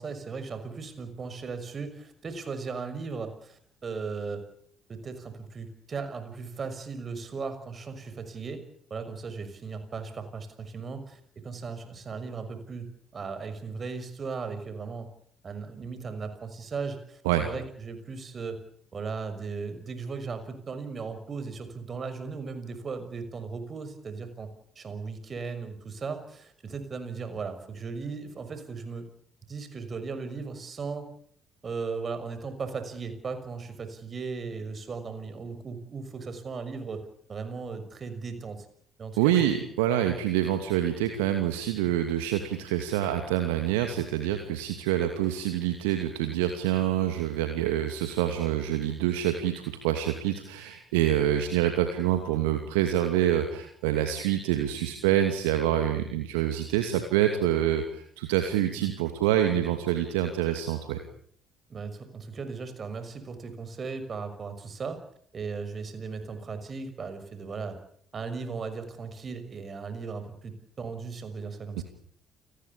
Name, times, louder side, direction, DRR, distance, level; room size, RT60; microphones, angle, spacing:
voice 1, 0.0-4.4 4.9-8.6 8.9-15.1 15.4-18.6 18.9-24.5 24.8-29.1 29.5-31.1 31.6-38.7 39.0-39.4 58.8-58.9 61.7-65.0 65.3-67.8 68.1-71.8, right 4 dB, 40° right, 10 dB, 6.0 m, -37 dB
voice 2, 39.2-61.0 71.8-71.9, right 11 dB, 70° right, 6 dB, 2.6 m, -26 dB
29.5 x 19.5 x 8.5 m, 0.63 s
figure-of-eight pair, 50°, 0 cm